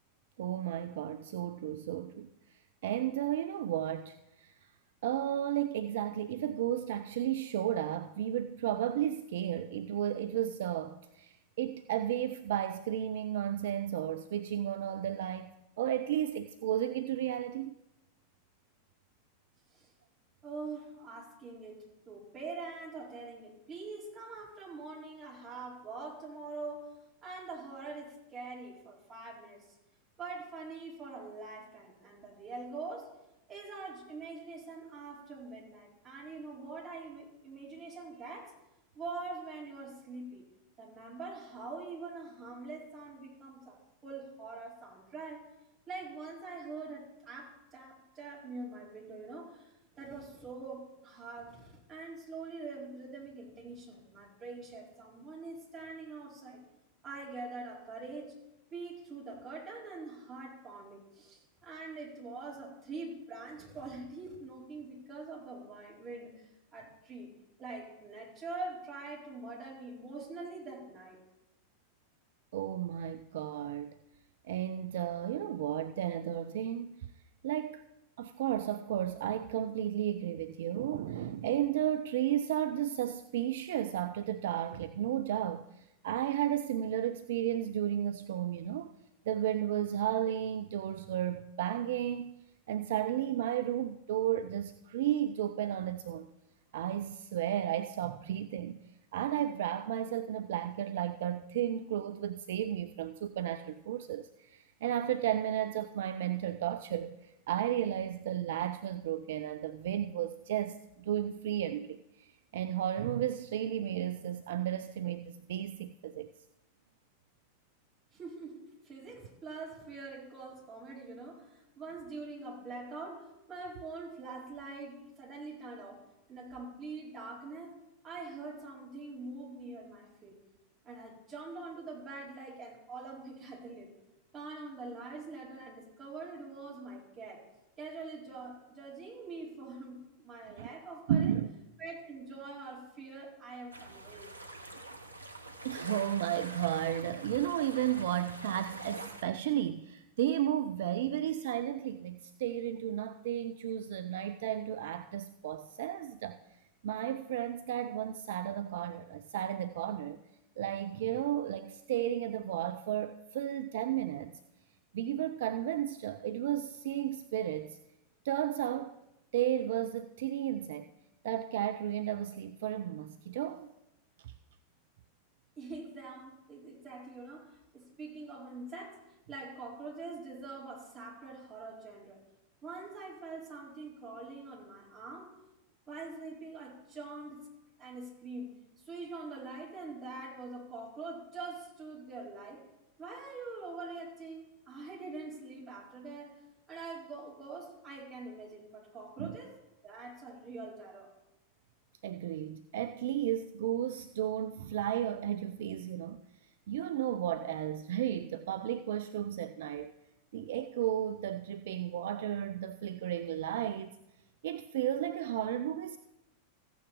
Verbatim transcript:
Oh my God, so true, so true. And uh, you know what? Uh, like exactly, if a ghost actually showed up, we would probably scare. It was it was uh, it away by screaming nonsense or switching on all the lights, or at least exposing it to reality. Oh, asking it to parents or telling it, please come after morning, I have work tomorrow, and the horror is scary for five minutes, but funny for a lifetime. And the real ghost is our imagination after midnight. And you know what our im- imagination gets? Worse when you are sleepy. Remember how even a harmless sound becomes a full horror soundtrack? Like once I heard a tap, tap, tap near my window, you know that was so hard and slowly rhy- rhythmic intention. My brain said someone is standing outside. I gathered a courage, peeked through the curtain and heart pounding. And it was a three branch quality knocking because of the wi- wind at tree. Like nature tried to murder me emotionally that night. Oh my God. And uh, you know what? The another thing, like, of course, of course, I completely agree with you. And the trees are the suspicious after the dark, like, no doubt. I had a similar experience during a storm, you know. The wind was howling, doors were banging, and suddenly my room door just creaked open on its own. I swear I stopped breathing. And I wrapped myself in a blanket like that thin cloth would save me from supernatural forces. And after ten minutes of my mental torture, I realized the latch was broken and the wind was just doing free entry. And horror movies really made us just underestimate this basic physics. Physics plus fear equals comedy, you know. Once during a blackout, my phone flashlight suddenly turned off. In the complete darkness, I heard something move near my feet. And I jumped onto the bed like an Olympic athlete. Turned on the lights later and discovered it was my cat, casually ju- judging me for my lack of courage. Pets enjoy or fear I am convinced. Oh my god. You know, even what cats, especially, they move very, very silently, like stare into nothing, choose the nighttime to act as possessed. My friend's cat once sat on a corner, uh, sat in the corner, like, you know, like staring at the wall for full ten minutes. We were convinced uh, it was seeing spirits. Turns out there was a tiny insect. That cat ruined our sleep for a mosquito. Exam, exactly, you know. Speaking of insects, like cockroaches deserve a separate horror genre. Once I felt something crawling on my arm. While sleeping, I jumped and screamed, switched on the light, and that was a cockroach just stood there like, why are you overreacting? I didn't sleep after that, and I go- ghost, I can imagine, but cockroaches, that's a real terror. Agreed. At least ghosts don't fly at your face, you know. You know what else, right? The public washrooms at night, the echo, the dripping water, the flickering lights. It feels like a horror movie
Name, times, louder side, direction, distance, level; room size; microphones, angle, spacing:
voice 1, 0.4-4.7 5.0-15.5 15.8-17.7 72.5-74.0 74.5-77.1 77.4-77.8 78.2-88.9 89.3-92.4 92.7-96.3 96.7-98.8 99.1-116.3 140.6-140.7 141.1-141.5 145.6-160.2 160.6-164.3 164.9-167.8 168.2-169.0 169.3-170.9 171.2-173.7 174.2-174.3 199.2-199.4 202.0-206.2 206.7-209.9 210.3-214.0 214.4-216.0, right 11 dB, 55° right, 0.4 m, -33 dB
voice 2, 20.4-26.9 27.2-29.8 30.2-33.2 33.5-38.5 38.9-40.5 40.8-45.5 45.9-56.6 57.0-58.3 58.7-67.3 67.6-71.2 118.1-127.8 128.0-130.4 130.8-133.9 134.3-137.5 137.8-141.3 141.8-144.6 175.6-182.2 182.6-185.4 185.9-187.4 187.8-192.7 193.0-196.4 196.7-199.6 199.8-201.1, right 3 dB, 25° right, 4.6 m, -44 dB
sound 1, 143.7-149.2, right 2 dB, 85° right, 0.9 m, -45 dB
15.0 x 9.2 x 3.6 m
figure-of-eight pair, 90°, 0 cm